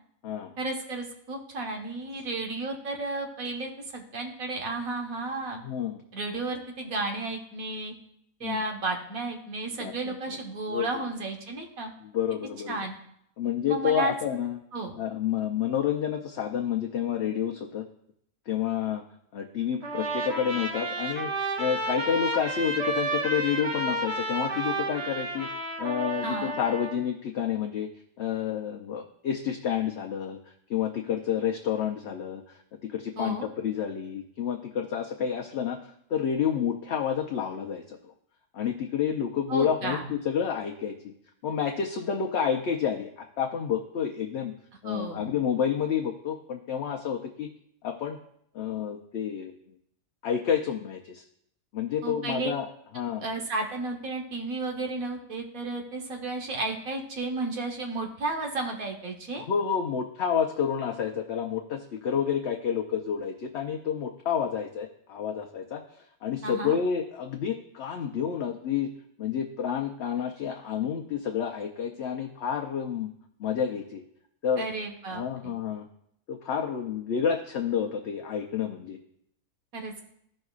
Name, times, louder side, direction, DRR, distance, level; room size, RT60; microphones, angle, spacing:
voice 1, 0.6-5.6 6.1-7.9 8.4-11.9 12.7-12.9 13.7-14.1 14.7-14.9 26.2-26.5 33.2-33.5 39.5-40.1 44.8-45.4 52.0-52.5 53.2-59.5 66.4-66.8 74.6-75.6 79.7-80.0, right 2 dB, 75° right, 2 dB, 1.6 m, -33 dB
voice 2, 5.6-6.0 8.4-8.6 9.8-10.1 10.7-11.0 12.0-12.8 13.4-14.6 15.0-17.9 18.5-19.0 19.3-25.5 25.8-27.9 28.2-30.4 30.7-38.1 38.5-41.1 41.4-44.5 44.8-47.5 47.8-48.2 48.5-49.5 50.2-51.2 51.7-52.7 52.9-53.2 59.3-65.8 66.2-68.9 69.2-73.1 73.4-74.0 74.4-74.6 75.1-75.8 76.3-79.0, left 8 dB, 60° left, 2 dB, 0.8 m, -29 dB
Trumpet, 19.8-27.0, right 2 dB, 50° right, 1.5 m, -31 dB
15.0 x 5.3 x 2.4 m, 0.72 s
omnidirectional pair, 1.5 m